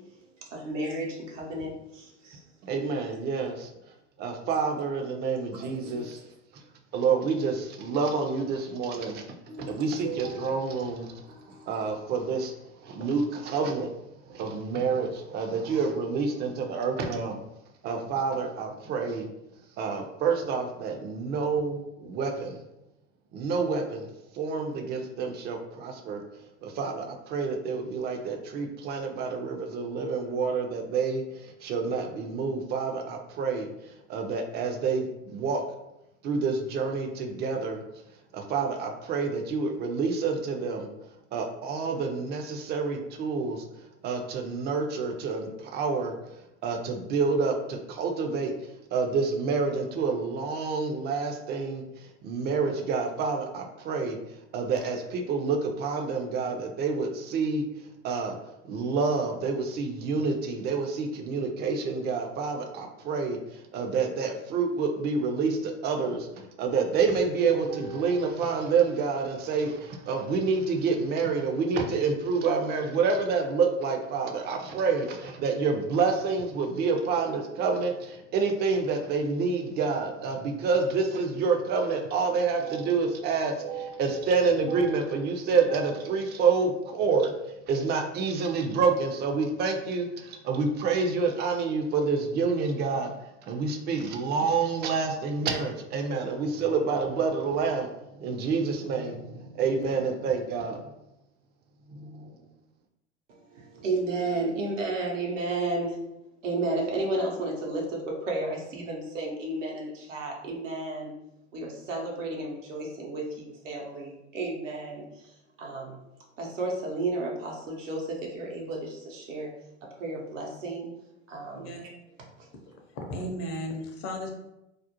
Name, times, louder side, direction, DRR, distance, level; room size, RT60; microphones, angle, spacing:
voice 1, 0.5-2.4 5.6-6.0 9.5-9.8 11.3-11.7 103.5-106.0 106.4-111.1 111.5-115.1 115.6-116.0 116.4-119.5 120.0-120.9 121.3-121.7, right 2 dB, 90° right, -2 dB, 0.7 m, -32 dB
voice 2, 2.6-3.7 4.2-6.2 6.5-6.6 6.9-12.6 12.8-13.9 14.2-17.4 17.8-19.3 19.8-22.6 23.3-26.2 26.6-35.6 36.2-37.8 38.3-40.9 41.3-46.1 46.6-57.7 58.0-58.4 58.7-93.1 93.4-100.9 101.9-102.4, right 4 dB, 30° right, 4 dB, 0.4 m, -28 dB
voice 3, 122.9-124.3, equal, 40° left, 2 dB, 0.6 m, -34 dB
2.5 x 2.0 x 2.8 m, 0.89 s
hypercardioid pair, 100°, 37 cm